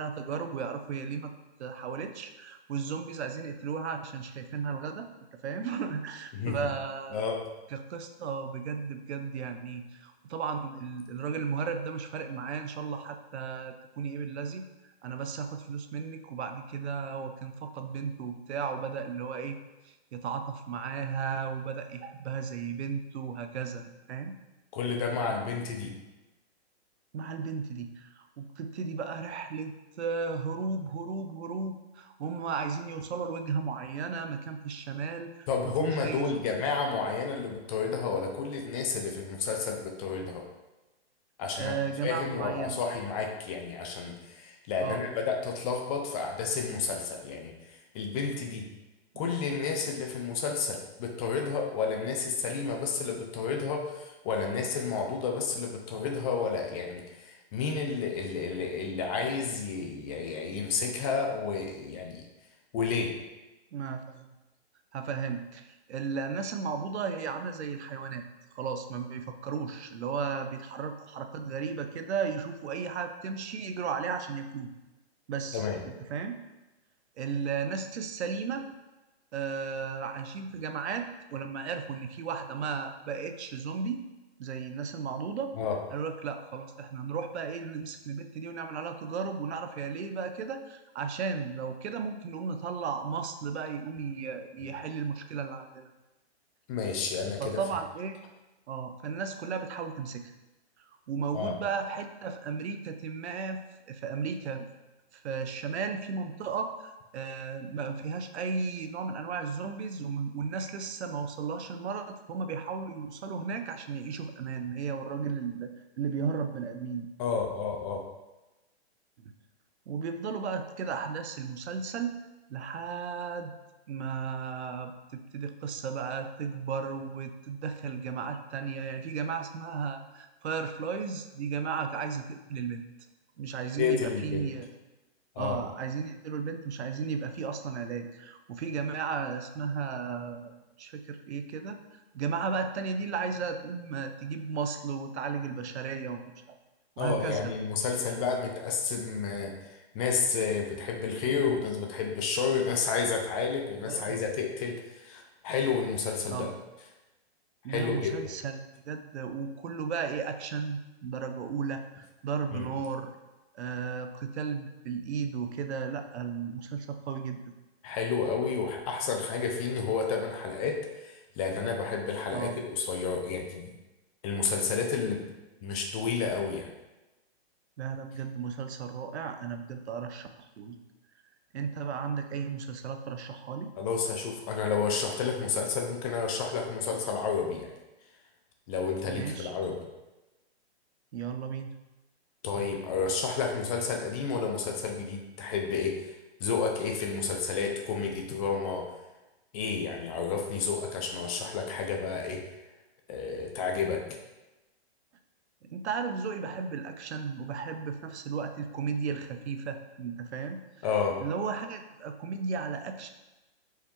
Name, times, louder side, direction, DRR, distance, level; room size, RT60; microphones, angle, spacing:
voice 1, 0.0-1.3 1.6-7.3 7.7-14.7 15.0-19.6 19.8-24.3 27.1-36.4 41.5-42.8 44.8-45.1 49.1-49.3 60.2-60.3 63.7-64.3 64.9-68.2 68.5-74.7 75.3-76.4 77.2-78.7 79.3-84.0 84.4-85.5 85.9-95.9 97.4-98.2 98.7-100.3 101.1-104.7 105.1-115.7 116.0-117.1 119.9-122.2 122.5-123.5 123.9-132.8 133.4-134.8 135.4-146.6 147.0-147.6 153.9-154.2 156.3-156.5 157.6-163.2 163.5-167.4 172.3-172.6 177.8-180.8 181.5-183.7 189.1-189.5 191.1-191.7 205.6-210.9 211.2-213.1, right 6 dB, 75° right, 7 dB, 0.6 m, -35 dB
voice 2, 6.3-6.7 7.1-7.4 24.7-25.9 35.5-40.4 41.4-41.8 42.0-48.7 49.2-62.2 62.7-63.2 75.5-75.8 85.6-85.8 96.7-97.6 101.3-101.5 117.2-118.0 133.8-134.4 135.4-135.6 147.0-156.5 157.7-158.1 162.5-162.7 167.8-173.7 174.2-175.2 175.6-176.7 183.8-187.7 188.7-189.8 192.4-196.1 196.4-198.8 199.5-202.4 203.1-204.0 210.8-211.2, left 5 dB, 35° left, 2 dB, 0.6 m, -31 dB
4.7 x 3.3 x 3.0 m, 1.0 s
hypercardioid pair, 135°, 33 cm